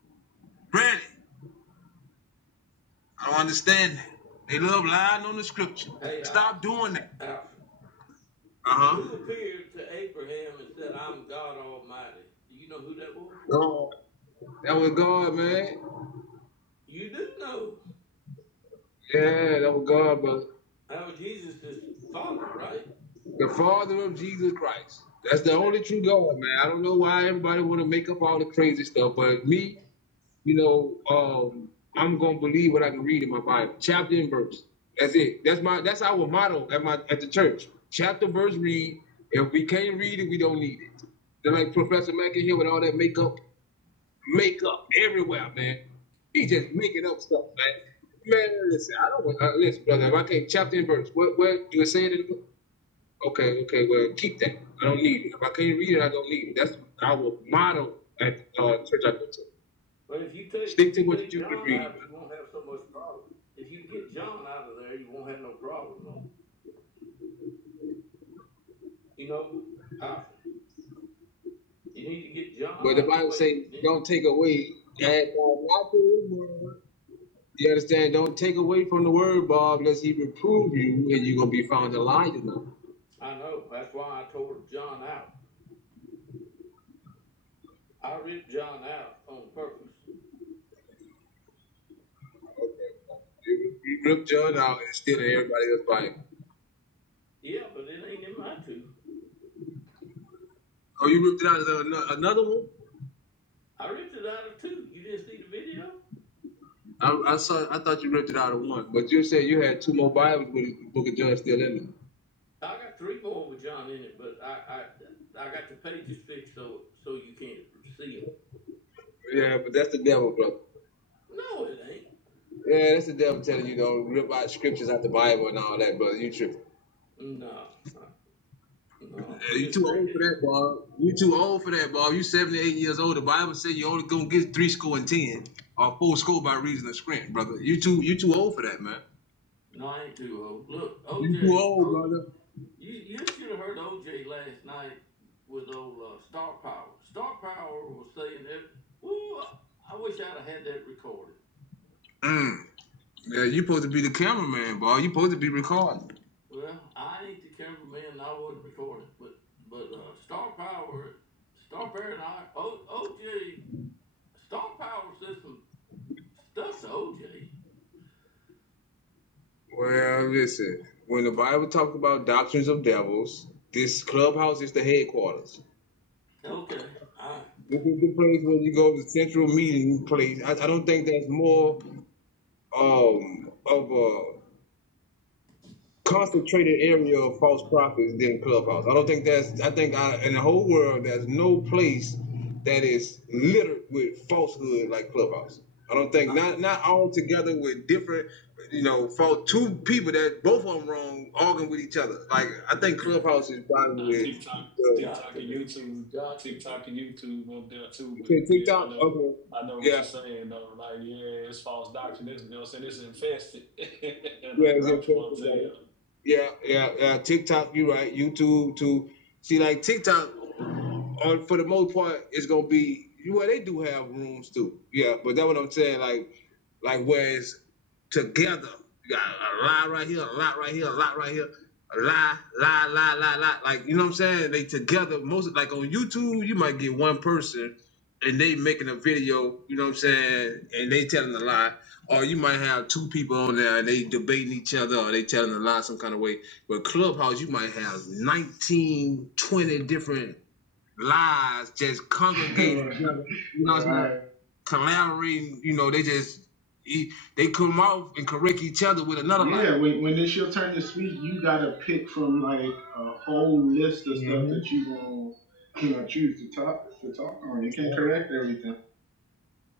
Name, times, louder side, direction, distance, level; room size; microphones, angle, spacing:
voice 1, 0.7-1.1 1.4-1.5 3.2-6.0 6.3-7.1 8.6-9.0 10.8-11.0 13.5-14.0 14.4-16.3 19.1-20.5 21.8-22.5 23.3-29.7 30.5-31.7 31.9-34.6 35.0-37.6 37.9-38.9 39.3-40.9 41.4-43.3 44.2-45.8 46.3-47.8 48.2-52.4 53.2-56.7 57.0-59.1 60.8-61.8 67.0-67.5 67.8-68.0 68.3-68.4 69.9-70.0 72.8-76.8 77.1-77.2 77.6-82.7 90.5-90.6 92.4-93.2 93.4-96.1 99.1-99.2 99.6-100.1 101.0-102.7 103.0-103.1 106.9-111.9 118.7-118.8 119.2-120.6 122.5-126.6 129.3-135.4 135.8-139.0 141.2-142.2 142.6-142.7 152.2-152.7 153.3-156.1 163.7-163.8 165.9-166.1 169.7-170.8 171.1-173.5 173.7-175.6 177.7-182.0 182.7-184.4 186.1-195.6 195.9-198.2 198.6-204.3 204.8-205.0 208.3-209.4 209.8-210.1 214.6-215.7 216.2-219.0 219.4-226.2 226.8-227.6 228.1-228.8 229.0-231.5 231.9-237.7 238.2-250.3 251.0-254.1 254.7-256.4 256.9-259.6 264.1-264.6 267.6-268.0, left 5 dB, 55° left, 0.5 m, -24 dB
voice 2, 6.0-6.4 7.2-7.6 8.9-13.4 16.9-17.9 20.9-21.9 22.1-22.8 25.6-25.7 60.1-63.2 63.6-66.2 69.2-69.6 70.0-70.4 71.9-73.4 73.7-73.9 83.2-85.2 88.0-89.8 97.4-98.9 103.8-105.9 112.6-118.2 121.3-122.1 127.2-127.8 129.0-130.0 139.7-142.0 142.8-148.6 149.0-149.5 149.8-151.3 156.5-159.3 159.6-161.1 161.5-163.7 164.3-165.6 166.1-166.2 166.5-167.5 176.4-177.8 185.6-185.7 196.3-196.4 203.0-203.1 204.3-204.4 204.9-205.7 206.1-206.8, equal, 20° left, 3.3 m, -39 dB
voice 3, 204.0-204.7 205.0-206.1 206.4-209.0 209.5-215.8, right 2 dB, 25° right, 1.7 m, -38 dB
voice 4, 252.3-253.0 253.3-254.2 259.4-265.3 265.7-268.7, right 1 dB, 85° right, 2.1 m, -27 dB
9.3 x 5.0 x 2.6 m
head